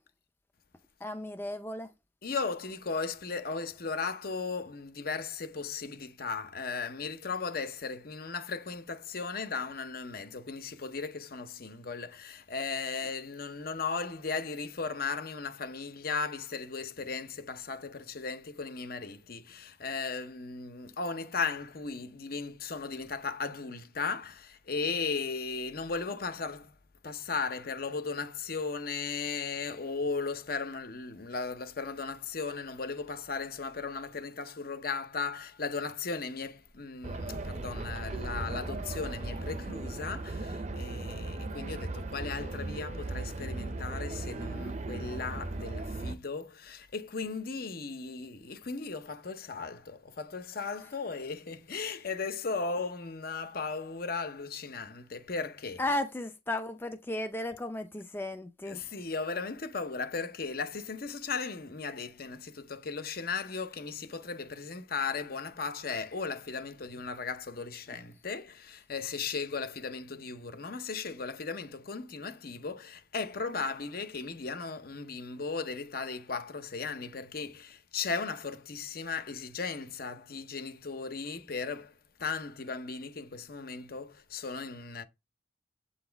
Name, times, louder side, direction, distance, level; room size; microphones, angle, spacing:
voice 1, 1.0-1.9 50.8-50.9 55.8-59.0, left 1 dB, 10° left, 0.5 m, -35 dB
voice 2, 2.2-26.7 27.0-55.8 58.7-81.9 82.2-85.0, left 4 dB, 50° left, 0.7 m, -36 dB
sound 1, 37.0-46.1, right 2 dB, 35° right, 0.6 m, -37 dB
7.8 x 4.1 x 3.4 m
head